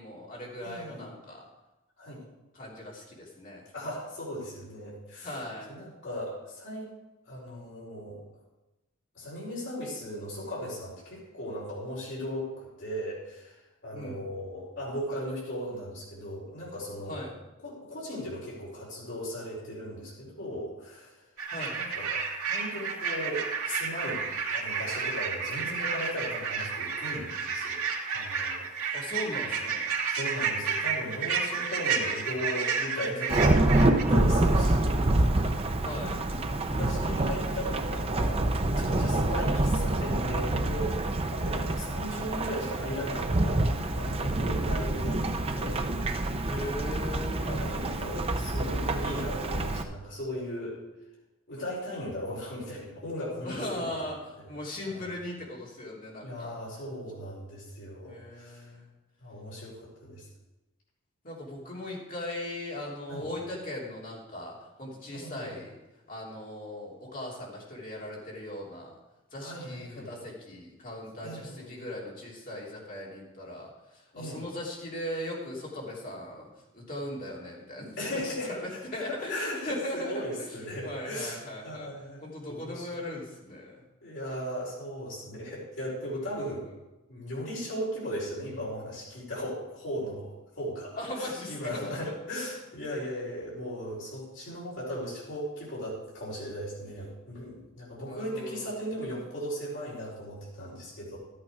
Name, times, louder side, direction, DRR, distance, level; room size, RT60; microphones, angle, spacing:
voice 1, 0.0-1.5 2.5-3.7 5.2-5.8 13.9-14.2 17.1-17.3 21.5-21.8 28.9-30.0 35.8-36.2 46.5-47.5 53.4-56.6 58.0-58.9 61.2-65.8 66.1-69.0 69.3-81.9 82.2-83.7 86.0-86.3 91.0-92.0 98.0-98.7, left 1 dB, 40° left, -4 dB, 3.1 m, -39 dB
voice 2, 0.6-1.1 2.0-2.2 3.7-5.3 5.7-6.9 7.2-8.2 9.1-13.5 13.8-17.3 17.6-21.2 21.7-22.2 22.5-24.2 24.5-27.8 28.1-29.0 30.1-35.0 35.3-35.6 35.9-36.3 36.7-38.4 38.7-43.6 43.9-45.2 45.5-46.4 47.4-50.8 51.5-53.9 54.8-55.1 56.2-58.7 59.2-60.3 63.1-63.3 65.1-65.5 69.4-70.1 71.2-71.7 74.1-74.4 78.0-81.4 81.6-82.2 82.5-82.9 84.0-86.6 87.1-101.2, equal, 55° left, -7 dB, 5.0 m, -37 dB
sound 1, 21.4-34.0, right 5 dB, 85° right, 2.0 m, -31 dB
Thunderstorm / Rain, 33.3-49.8, right 1 dB, 25° right, 0.6 m, -27 dB
13.0 x 8.9 x 4.9 m, 1.0 s
head